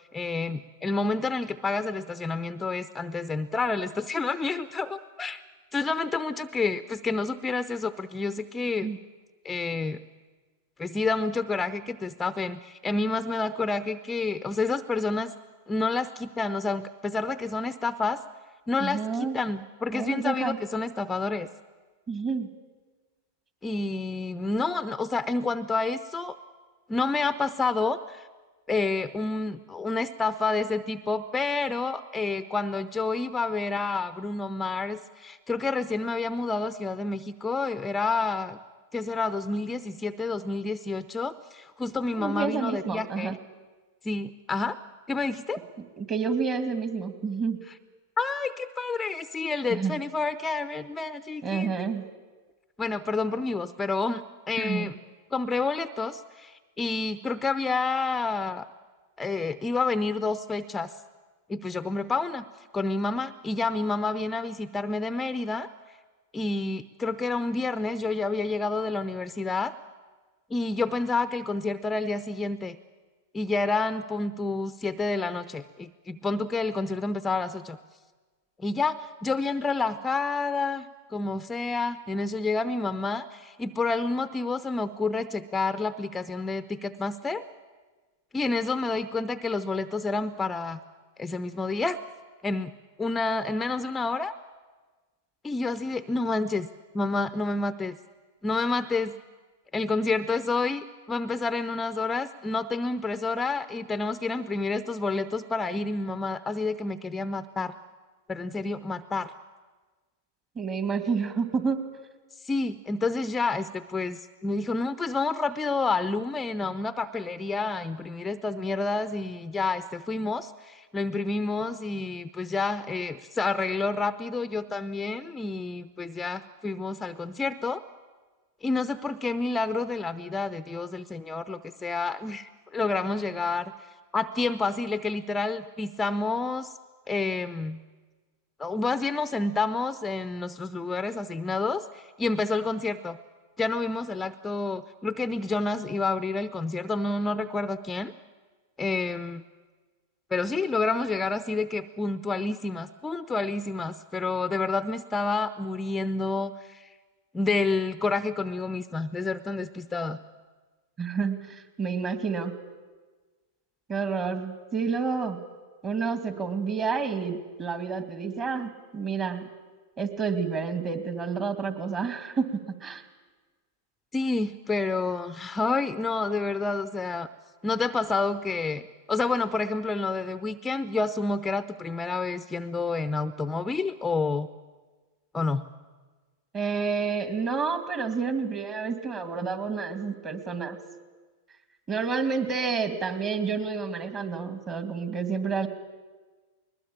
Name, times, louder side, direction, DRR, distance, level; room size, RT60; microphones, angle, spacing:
voice 1, 0.1-5.4 5.7-8.9 9.4-10.0 10.8-15.3 15.7-18.2 18.7-21.5 23.6-26.4 26.9-28.3 28.7-38.6 38.9-43.4 44.0-44.8 45.1-45.6 48.2-51.7 52.8-54.9 55.3-58.6 59.2-60.9 61.5-62.5 62.7-65.7 66.3-69.7 70.5-72.8 73.3-77.8 78.6-87.4 88.3-90.8 91.2-92.0 92.4-92.7 93.0-94.3 95.4-96.7 96.9-98.0 98.4-99.1 99.7-107.7 108.3-109.3 112.4-127.8 128.6-133.7 134.1-136.7 137.1-137.8 138.6-143.2 143.6-148.1 148.8-149.4 150.3-156.9 157.3-160.2 174.1-177.3 177.6-184.5 185.3-185.6, left 3 dB, 15° left, 12 dB, 0.7 m, -29 dB
voice 2, 18.8-19.4 19.9-20.6 22.1-22.5 42.2-43.3 46.0-47.6 49.7-49.9 51.4-52.0 54.6-54.9 110.6-111.8 161.0-162.5 163.9-165.4 165.8-169.5 170.0-172.5 172.8-173.0 186.5-190.8 191.9-195.7, right 5 dB, 30° right, 9 dB, 2.4 m, -29 dB
20.5 x 20.5 x 8.8 m, 1.3 s
hypercardioid pair, 110°, 0 cm